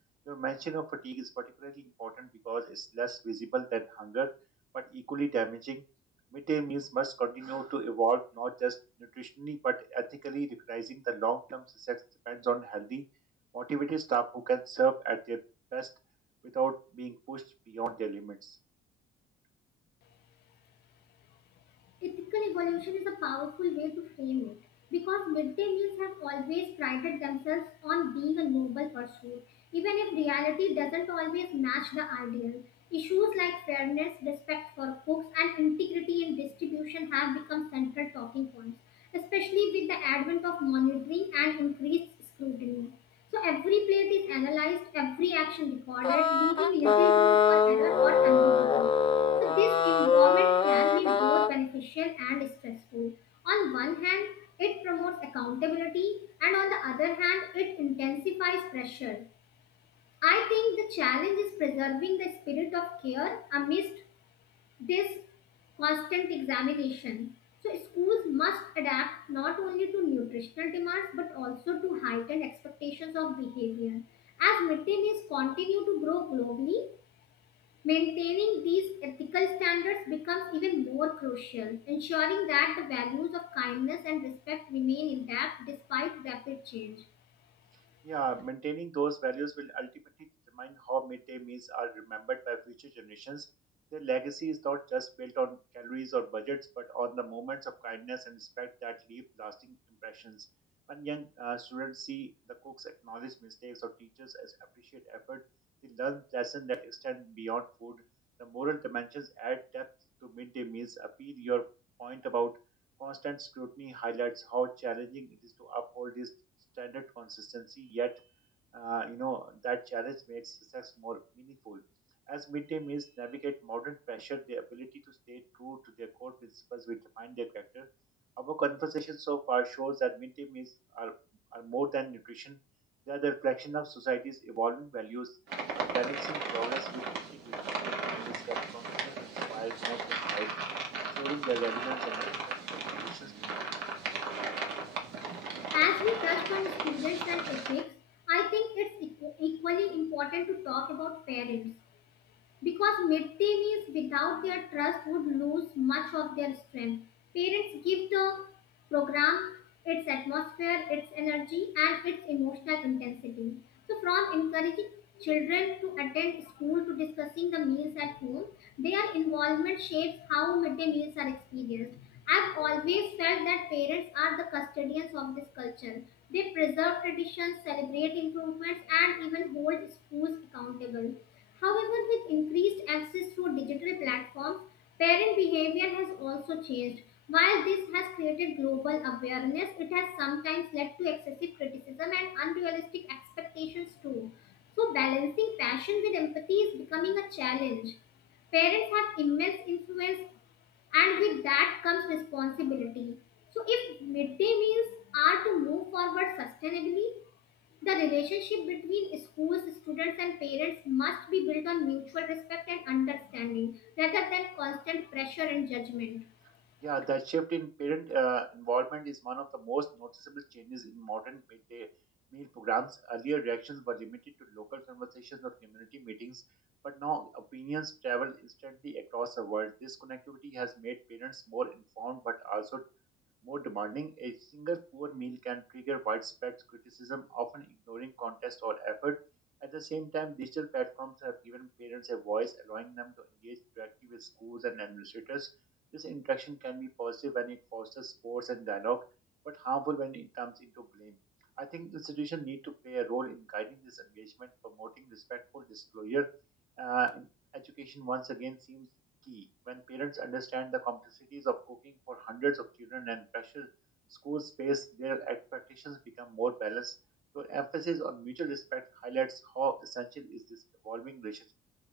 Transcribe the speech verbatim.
The mention of fatigue is particularly important because it's less visible than hunger, but equally damaging. Midday meals must continue to evolve not just nutritionally but ethically, recognizing the long-term success depends on healthy, motivated staff who can serve at their best without being pushed beyond their limits. Ethical evolution is a powerful way to frame it because midday meals have always prided themselves on being a noble pursuit. Even if reality doesn't always match the ideal, issues like fairness, respect for cooks, and integrity in distribution have become central talking points, especially with the advent of monitoring and increased scrutiny. So every plate is analyzed, every action recorded, leaving little room for error or ambiguity. So this environment can be both beneficial and stressful. On one hand, it promotes accountability, and on the other hand, it intensifies pressure. I think the challenge is preserving the spirit of care amidst this constant examination. So, schools must adapt not only to nutritional demands but also to heightened expectations of behavior. As midday meals continue to grow globally, maintaining these ethical standards becomes even more crucial, ensuring that the values of kindness and respect remain intact despite rapid change. Yeah, maintaining those values will ultimately determine how midday meals are remembered by future generations. Their legacy is not just built on calories or budgets, but on the moments of kindness and respect that leave lasting impressions. When young uh, students see the cooks acknowledge mistakes or teachers as appreciate effort, they learn lessons that extend beyond food. The moral dimensions add depth to midday meals. Appeal your point about constant scrutiny highlights how challenging it is to uphold this standard consistency, yet, uh, you know, that challenge makes success more meaningful. As midday meals navigate modern pressure, their ability to stay true to their core principles will define their character. Our conversation so far shows that midday meals are, are more than nutrition. They are the reflection of society's evolving values, uh, balancing progress with integrity. Midday meals can continue to inspire more than guide, ensuring their relevance and impact for generations to come. As we touched on students and ethics, I think it's equ- equally important to talk about parents because midday meals without their trust would lose much of their strength. Parents give the program its atmosphere, its energy, and its emotional intensity. So, from encouraging children to attend school to discussing the meals at home, their involvement shapes how midday meals are experienced. I've always felt that parents are the custodians of this culture. They preserve traditions, celebrate improvements, and even hold schools accountable. However, with increased access through digital platforms, parent behavior has also changed. While this has created global awareness, it has sometimes led to excessive criticism and unrealistic expectations too. So, balancing passion with empathy is becoming a challenge. Parents have immense influence, and with that comes responsibility. So, if midday meals are to move forward sustainably, the relationship between schools, students, and parents must be built on mutual respect and understanding rather than constant pressure and judgment. Yeah, that shift in parent uh, involvement is one of the most noticeable changes in modern midday meal programs. Earlier, reactions were limited to local conversations or community meetings, but now opinions travel instantly across the world. This connectivity has made parents more informed but also more demanding. A single poor meal can trigger widespread criticism, often ignoring context or effort. At the same time, digital platforms have given parents a voice, allowing them to engage directly with schools and administrators. This interaction can be positive when it fosters sports and dialogue, but harmful when it turns into blame. I think institutions need to play a role in guiding this engagement, promoting respectful disclosure. Uh, in education once again seems key. When parents understand the complexities of cooking for hundreds of children and pressure schools face, their expectations become more balanced. Your emphasis on mutual respect highlights how essential is this evolving relationship.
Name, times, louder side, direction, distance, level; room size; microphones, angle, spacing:
voice 1, 0.3-4.3 4.7-5.8 6.3-12.0 12.2-13.0 13.5-15.4 15.7-15.9 16.4-18.6 88.0-89.9 90.5-93.5 93.9-99.8 100.0-100.4 100.9-102.3 102.6-104.5 105.1-105.4 105.8-108.0 108.4-109.9 110.2-111.6 112.0-112.5 113.0-116.3 116.8-118.2 118.7-121.8 122.3-126.3 126.7-127.8 128.4-131.1 131.5-132.6 133.1-135.4 135.8-137.2 137.4-140.0 140.3-140.5 141.0-142.4 143.0-143.6 216.8-221.9 222.3-224.2 224.5-226.4 226.8-232.8 233.4-236.5 236.9-239.2 239.6-245.5 245.9-249.0 249.4-251.1 251.6-254.5 254.8-256.3 256.8-257.3 257.5-258.9 259.3-261.0 261.3-263.7 264.2-266.9 267.3-271.5, right 5 dB, 50° right, 1.3 m, -36 dB
voice 2, 22.0-24.6 24.9-29.4 29.7-38.7 39.1-42.1 42.4-43.0 43.3-48.9 49.4-53.1 53.4-59.3 60.2-64.0 64.8-65.2 65.8-67.3 67.6-74.0 74.4-77.0 77.8-87.0 145.7-147.9 148.3-151.7 152.6-157.1 157.3-158.6 158.9-163.6 163.9-172.0 172.3-181.2 181.6-184.7 185.0-194.3 194.8-198.0 198.5-200.3 200.9-203.2 203.5-207.3 207.8-216.2, left 11 dB, 75° left, 0.9 m, -31 dB
sound 1, 46.0-51.5, left 7 dB, 30° left, 0.4 m, -23 dB
sound 2, 135.5-147.8, right 4 dB, 80° right, 1.7 m, -37 dB
5.9 x 3.9 x 4.1 m
cardioid pair, 110°, 17 cm